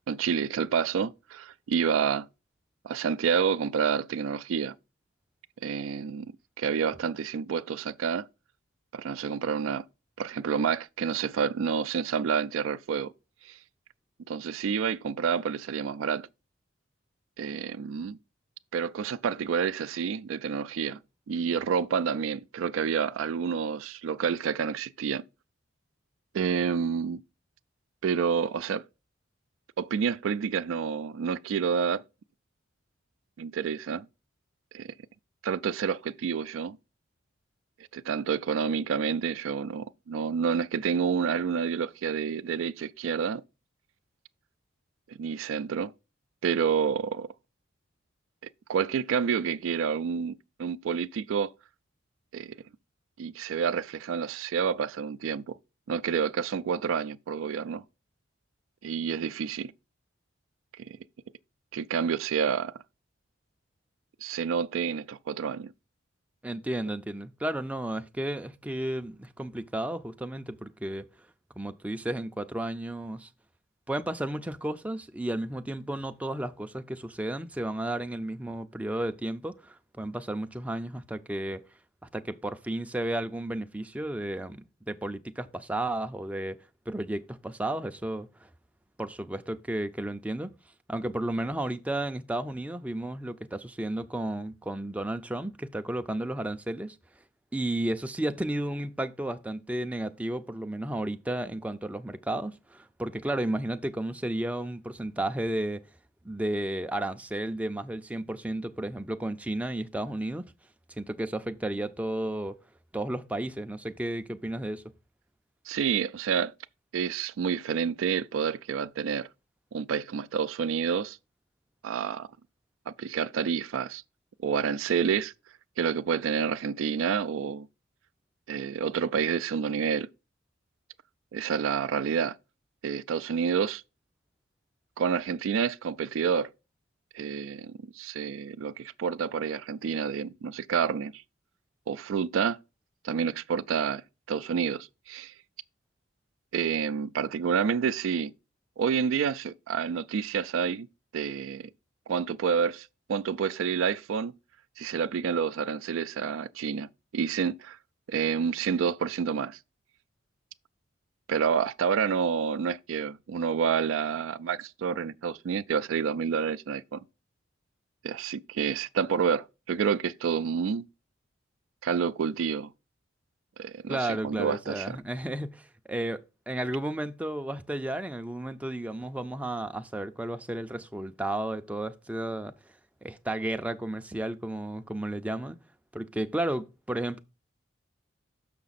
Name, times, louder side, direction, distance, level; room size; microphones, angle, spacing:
voice 1, 0.1-2.3 2.8-4.7 5.6-8.3 8.9-9.8 10.2-13.1 13.5-13.6 14.3-16.3 17.4-18.2 18.7-21.0 21.3-25.2 26.3-27.2 28.0-28.8 29.8-32.0 33.4-34.1 34.7-34.9 35.4-36.8 37.9-43.4 45.1-45.9 46.4-47.3 48.7-51.5 52.3-52.6 53.2-55.5 55.9-57.8 58.8-59.7 60.8-61.0 61.7-62.7 64.2-65.7 115.7-116.5 116.9-119.3 119.7-121.2 121.8-122.3 122.9-124.0 124.4-125.3 125.8-127.7 128.5-130.1 131.3-132.4 132.8-133.8 135.0-136.5 137.1-141.2 141.9-142.6 143.0-144.0 144.3-145.3 146.5-148.3 148.8-150.9 151.1-151.7 152.1-154.3 154.8-157.8 158.1-159.6 161.3-167.0 168.0-170.9 171.8-172.7 173.6-175.0, right 7 dB, 85° right, 0.3 m, -29 dB
voice 2, 66.4-71.1 71.6-73.3 73.9-81.6 82.0-88.5 89.0-90.5 90.9-97.0 97.5-105.8 106.2-110.4 111.0-112.5 112.9-114.8 173.9-182.5 183.0-185.6 185.9-187.2, right 1 dB, 5° right, 0.4 m, -33 dB
6.5 x 5.9 x 4.0 m
head